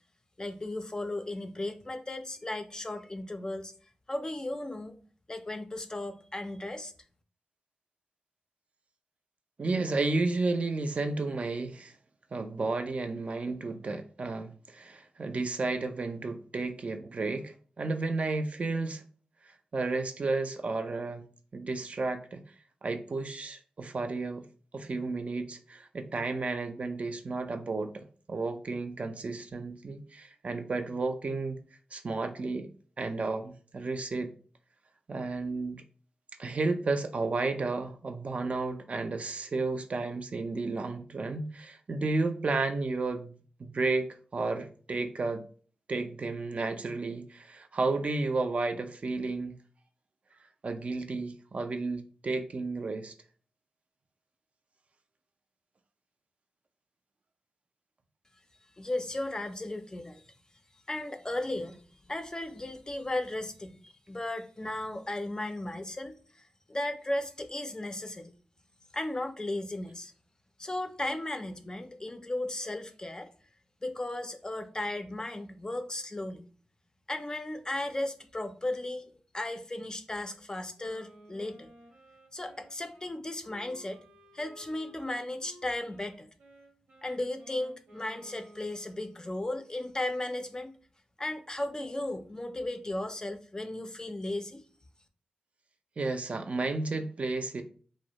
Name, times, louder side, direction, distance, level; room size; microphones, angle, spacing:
voice 1, 0.4-3.7 4.1-5.0 5.3-6.9 58.8-60.3 60.9-61.8 62.1-68.3 68.9-70.1 70.6-73.3 73.8-76.4 77.1-81.7 82.3-84.0 84.3-86.3 87.0-90.8 91.2-94.6, left 1 dB, 25° left, 0.4 m, -35 dB
voice 2, 9.6-11.9 12.3-19.0 19.4-21.2 21.5-22.4 22.8-24.4 24.7-31.6 31.9-32.7 33.0-34.3 35.1-35.8 36.4-43.3 43.6-45.5 45.9-49.6 50.6-53.1 96.0-97.6, right 3 dB, 55° right, 0.3 m, -32 dB
Wind instrument woodwind instrument, 80.8-89.2, right 1 dB, 90° right, 0.7 m, -56 dB
2.2 x 2.1 x 2.8 m
cardioid pair, 40°, 3 cm